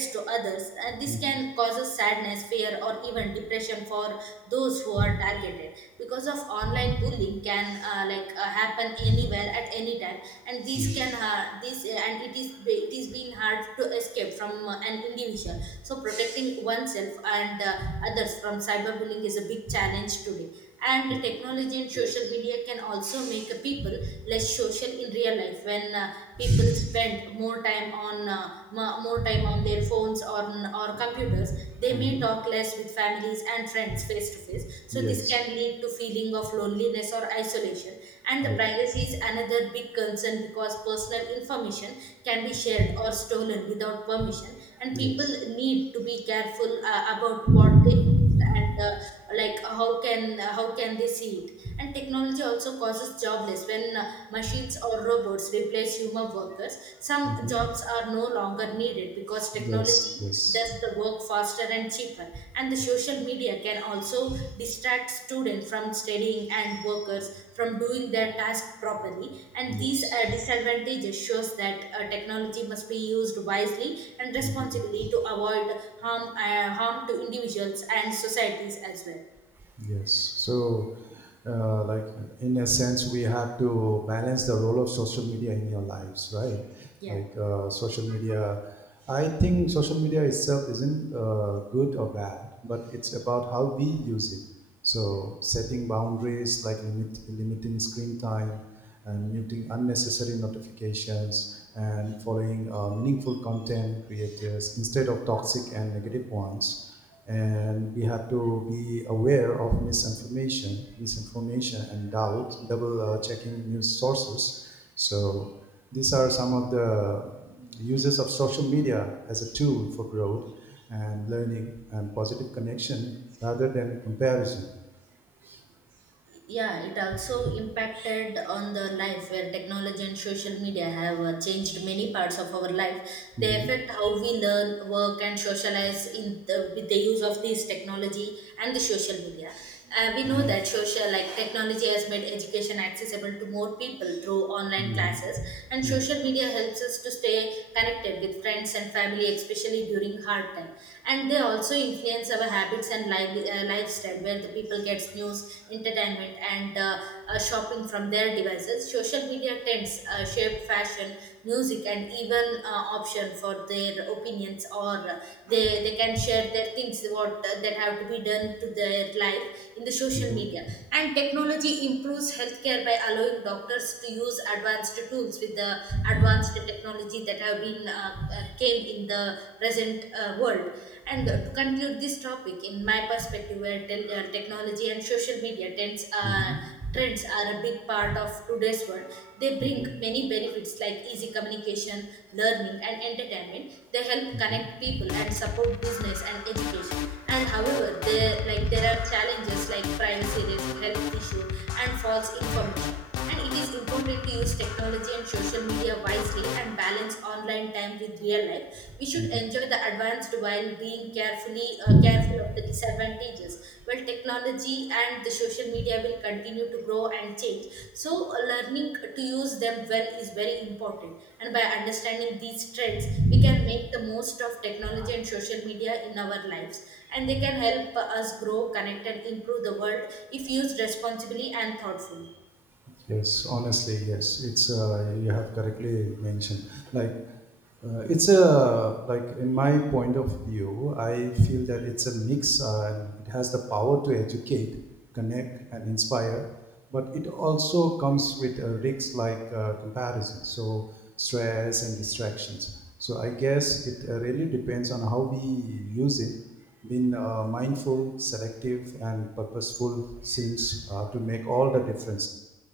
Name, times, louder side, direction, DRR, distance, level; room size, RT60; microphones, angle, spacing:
voice 1, 0.0-31.5 31.8-47.9 48.4-60.0 60.5-79.2 87.0-87.3 104.2-104.5 126.3-202.9 203.3-223.1 223.4-232.4, right 6 dB, 80° right, 5 dB, 0.6 m, -30 dB
voice 2, 6.6-7.1 9.0-9.3 10.7-11.0 17.8-17.9 21.1-21.2 21.9-22.3 23.8-24.1 26.4-26.9 29.3-29.9 31.3-31.6 31.9-32.2 33.9-34.0 34.5-34.6 34.9-35.4 38.4-39.0 44.8-45.4 47.5-48.8 51.6-51.8 54.5-54.6 57.3-57.5 59.6-60.6 64.3-64.4 69.7-70.1 74.4-74.8 79.8-88.7 89.1-94.4 94.8-98.6 99.0-100.5 100.8-106.8 107.3-115.5 115.9-117.3 117.6-120.4 120.7-123.1 123.4-124.7 125.5-125.6 127.5-127.6 133.4-133.7 140.3-140.5 144.8-145.2 145.8-146.0 170.1-170.4 175.9-176.4 178.2-178.5 181.2-181.3 186.2-186.6 186.8-187.0 188.1-188.2 189.6-189.9 194.5-194.6 194.9-195.0 196.9-197.0 198.2-198.3 198.6-198.8 200.1-200.2 202.5-202.7 204.4-204.5 207.3-207.4 209.2-209.3 211.9-212.3 212.6-212.8 223.0-223.7 225.0-225.1 233.1-237.1 237.8-244.7 245.1-245.4 245.7-246.4 246.9-250.8 251.2-252.7 253.0-256.3 256.8-262.3, right 2 dB, 30° right, 5 dB, 0.7 m, -27 dB
sound 1, 195.1-207.2, left 10 dB, 75° left, 0.4 m, -33 dB
6.3 x 3.4 x 5.0 m, 1.0 s
cardioid pair, 95°, 7 cm